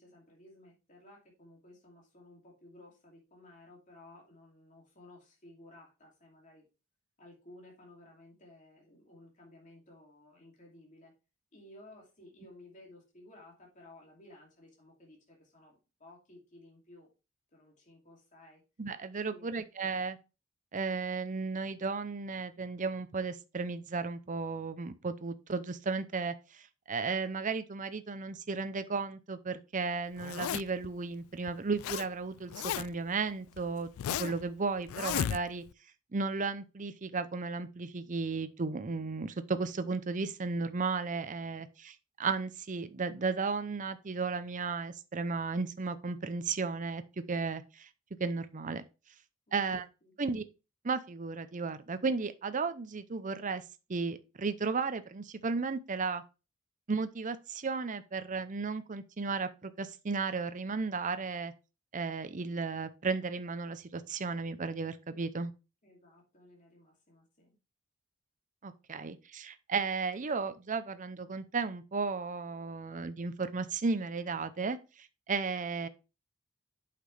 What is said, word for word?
c'è sempre di smetterla, che comunque insomma sono un po' più grossa di com'ero, però non, non sono sfigurata, sai, magari alcune fanno veramente un cambiamento incredibile. Io sì, io mi vedo sfigurata, però la bilancia diciamo che dice che sono pochi chili in più, per un cinque o sei. Beh, è vero pure Quindi che, ehm, noi donne tendiamo un po' ad estremizzare un po' un po' tutto. Giustamente, ehm, magari tuo marito non si rende conto perché non la vive lui in prima p lui pure avrà avuto il suo cambiamento, tutto quello che vuoi, però magari non lo amplifica come lo amplifichi tu. Mhmm, sotto questo punto di vista è normale, ehm, anzi da da donna ti do la mia estrema, insomma, comprensione, è più che più che normale. Ehm, infatti. quindi ma figurati guarda, quindi ad oggi tu vorresti ritrovare principalmente la motivazione per non continuare a procrastinare o a rimandare, ehm, il prendere in mano la situazione, mi pare di aver capito. Esatto, in linea di massima sì. Okay. Ehm, io già parlando con te un po' di informazioni me le hai date, ehm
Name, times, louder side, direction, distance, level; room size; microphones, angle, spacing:
voice 1, 0.0-6.6 7.2-11.1 11.5-17.1 17.5-18.6 19.2-19.6 49.5-50.1 65.1-65.4 65.8-67.6, left 1 dB, 40° left, 2.7 m, -56 dB
voice 2, 18.8-20.2 20.7-33.9 34.2-35.6 36.1-47.9 48.2-48.8 49.5-49.9 50.2-50.4 50.8-53.6 53.9-56.2 56.9-61.5 61.9-65.5 68.6-75.9, right 4 dB, 40° right, 0.6 m, -34 dB
Zipper (clothing), 30.2-30.9 31.5-32.1 32.3-33.1 33.6-34.4 34.9-35.7, left 10 dB, 85° left, 0.3 m, -34 dB
8.4 x 5.9 x 3.3 m
head